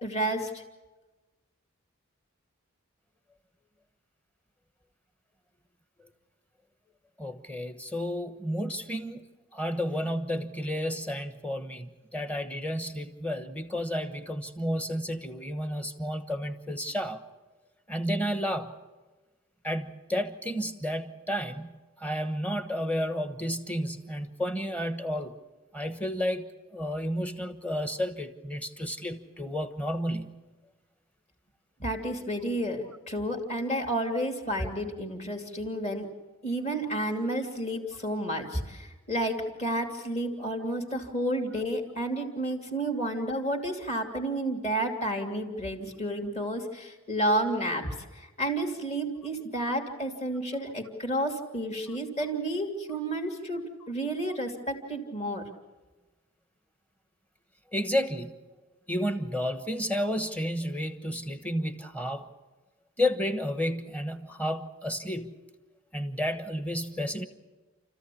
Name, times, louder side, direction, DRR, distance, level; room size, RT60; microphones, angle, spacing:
voice 1, 0.0-0.6 31.8-36.1 36.4-55.4, right 1 dB, 30° left, 3 dB, 2.7 m, -31 dB
voice 2, 7.2-9.2 9.5-17.2 17.9-18.8 19.6-25.4 25.7-30.3 57.7-58.3 58.9-62.2 63.0-65.4 65.9-67.2, equal, 5° left, 8 dB, 1.1 m, -31 dB
29.5 x 14.5 x 8.5 m, 1.2 s
head